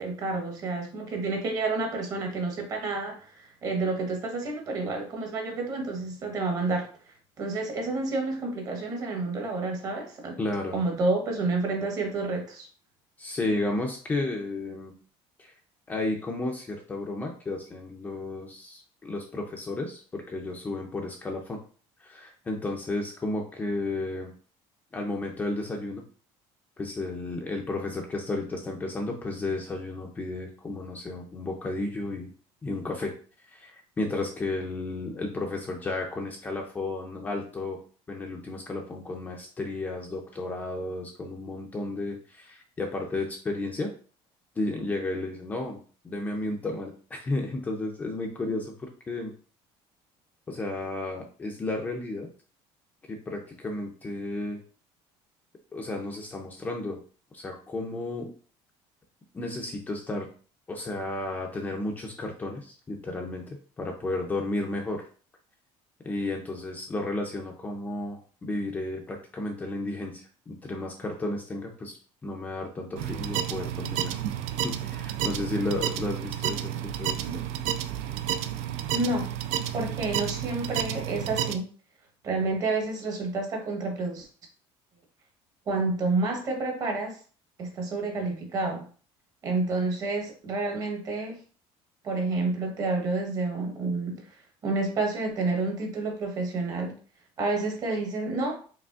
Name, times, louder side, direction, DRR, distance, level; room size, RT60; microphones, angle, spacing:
voice 1, 0.0-6.9 7.4-10.4 10.7-12.7 78.9-79.3 79.7-81.7 82.2-84.3 85.7-87.2 87.6-88.9 89.4-91.4 92.0-94.2 94.6-96.9 97.4-98.6, right 3 dB, 30° right, 3 dB, 0.9 m, -29 dB
voice 2, 10.4-10.8 13.2-14.9 15.4-15.5 15.9-21.6 22.0-24.3 24.9-26.0 26.8-32.3 32.6-33.1 33.5-37.8 38.1-43.9 44.6-45.8 46.0-49.3 50.5-52.3 53.1-54.6 55.7-57.0 57.3-58.3 59.3-60.3 60.7-65.1 66.0-72.0 72.2-74.2 74.6-77.4, left 2 dB, 15° left, 1 dB, 0.4 m, -33 dB
sound 1, 73.0-81.6, right 10 dB, 80° right, 0.4 m, -31 dB
5.0 x 3.2 x 2.4 m, 0.40 s
cardioid pair, 175°, 11 cm